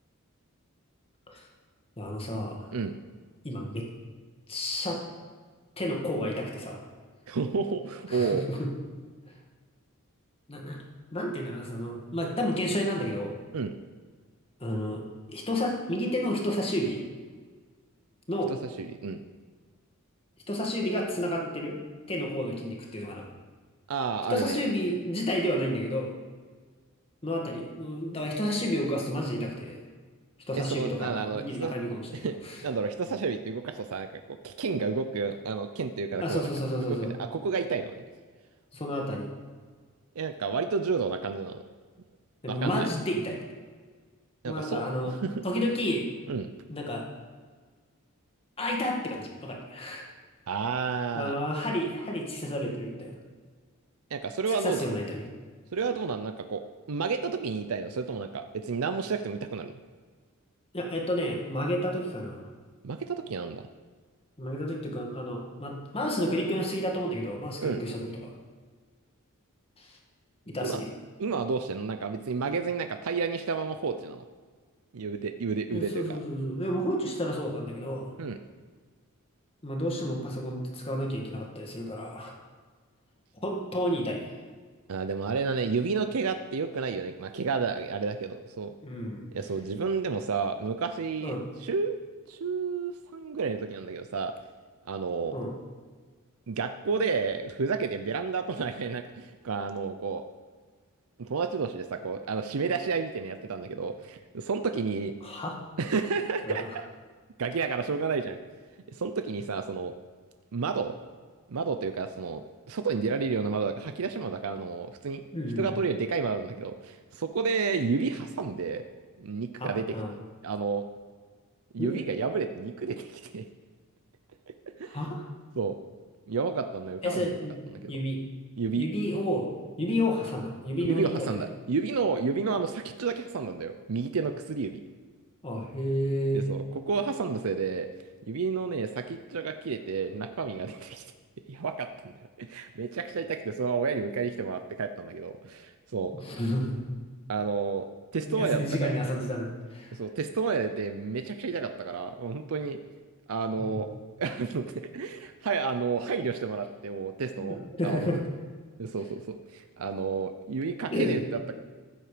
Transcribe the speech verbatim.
あのさ、うん。今めっちゃ手の甲が痛くてさ、おお、な、な、なんていうんだろうな、その、まあ、多分腱鞘炎なんだけど、うん。あの、人さ、右手の人差し指の、人差し指。うん。人差し指が繋がってる手の甲の筋肉っていうのかな。ああ、あ人差しるね。指自体ではないんだけど、のあたり、うん、だから人差し指を動かすとマジで痛くて、人え、差し指とその、な、あの、か水が入人、るかもしれない。なんだろう、人差し指って動かすとさ、なんかこう、剣が動く、あの、剣というか、なんあ、かこそうそうそうそうう、動くじゃん。あ、そうそう。ここが痛いのね。そのあたり。え、なんか割と重度な感じなの。でもマわかんない。ジで痛い。なんかあなんかその、時う。うん。々、なんか、あ、いたって感じ。わかる。あの、あ針、針刺されてるみたいな。ー、なんかそれはどうなの？刺すような痛み。それはどうなの？なんかこう、曲げた時に痛いの？それともなんか別に何もしなくても痛くなるの？いや、えっとね、曲げた時かな。曲げた時なんだ。曲げた時っていうか、あの、ま、マウスのクリックのしすぎだと思うんだけど、マウスクリックしうん。た時とか、痛すぎ今、る。今はどうしてんの？なんか別に曲げずになんか平らにしたまま放置なの？腕、腕、え、そうそう腕というか。そうそう。でも放置したらそうなんだけど、うん。まあ、どうしてもパソコンで使わなきゃいけなかったりするから、本当に痛い。あー、でもあれだね、指の怪我って良くないよね。まあ怪我だ、あれだけど、そう。いや、ん。そう、自分でもさ、昔、うん。中、中さんぐらいの時なんだけどさ、あの、うん。学校でふざけてベランダとの間になんか、あの、こう、友達同士でさ、こう、あの、締め出し合いみたいなのやってたんだけど、その時に、はうん。ガキだからしょうがないじゃん。その時にさ、その、窓、窓というか、その、外に出られるような窓だから、吐き出し窓だから、あの、普通にうん人が取れるでかい窓なんだけど、そこで指挟んで、肉が出てきて、あ、あの、うん。指が破れて肉出てきて、はそう、やばかったんだよ。え、多それ、分だったんだけど、指、指、指を、指を挟む。指の指を挟んだ。指の、指のあの先っちょだけ挟んだんだよ。右手の薬指。あ、へで、そう、ここを挟んだせいで、指のね、先っちょが切れて、中身が出てきて、やばかったんだよ。めちゃくちゃ痛くて、そのまま親に迎えに来てもらって帰ったんだけど、そう、あの、テスト前だ休み時間にったから、遊んでたの。そう、テスト前でめちゃくちゃ痛かったから、もう本当に、あの、あのはい、あの、配慮してもらって、もうテストも、あの、そうそうそう、あの、指かけねえってあった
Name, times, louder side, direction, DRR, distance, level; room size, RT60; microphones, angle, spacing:
voice 1, 2.0-2.7 3.4-3.8 4.5-5.0 5.8-6.9 8.1-8.7 10.5-10.8 11.1-13.4 14.6-15.0 15.3-17.0 18.3-18.5 20.5-21.8 22.1-23.3 24.3-26.1 27.2-29.8 30.5-32.6 36.2-37.1 38.7-39.3 42.4-43.4 44.5-45.1 45.4-46.0 46.7-47.0 48.6-50.1 51.1-53.2 54.6-55.3 60.7-62.5 64.4-68.3 69.8-70.0 70.5-70.9 75.7-78.1 79.6-82.4 83.4-84.2 88.8-89.3 91.2-91.4 95.3-95.5 105.2-105.6 106.5-106.7 115.3-115.8 119.6-120.1 121.8-122.0 124.9-125.2 127.0-127.6 127.9-128.2 128.8-129.5 129.8-131.4 135.4-136.4 146.2-146.8 148.3-149.9 153.6-153.8 157.4-158.2 160.9-161.2, equal, 25° left, 0 dB, 2.0 m, -31 dB
voice 2, 7.3-8.4 13.5-13.7 18.5-19.2 23.9-24.6 30.5-31.7 32.1-36.5 36.8-38.0 40.2-41.6 42.5-42.9 44.4-44.8 45.2-45.3 46.3-46.5 50.5-51.4 54.1-54.9 55.7-56.6 56.9-59.7 62.8-63.7 67.6-67.8 70.6-70.8 71.2-74.2 74.9-76.2 78.2-78.4 84.9-88.7 89.3-92.0 92.3-94.3 94.9-95.3 96.5-100.2 101.2-105.1 105.8-106.8 107.4-108.4 108.9-109.9 110.5-110.9 111.5-115.2 115.6-118.8 119.2-120.0 120.4-120.8 121.7-123.4 124.5-124.6 124.8-125.0 125.6-125.7 126.3-127.3 127.8-127.9 128.6-128.9 130.8-134.8 136.3-137.9 138.3-141.1 141.5-142.1 142.4-146.1 147.3-147.9 148.1-148.9 149.9-152.8 153.3-153.9 154.2-158.2 158.8-161.6, right 5 dB, 70° right, 8 dB, 0.6 m, -31 dB
14.5 x 7.9 x 5.1 m, 1.5 s
head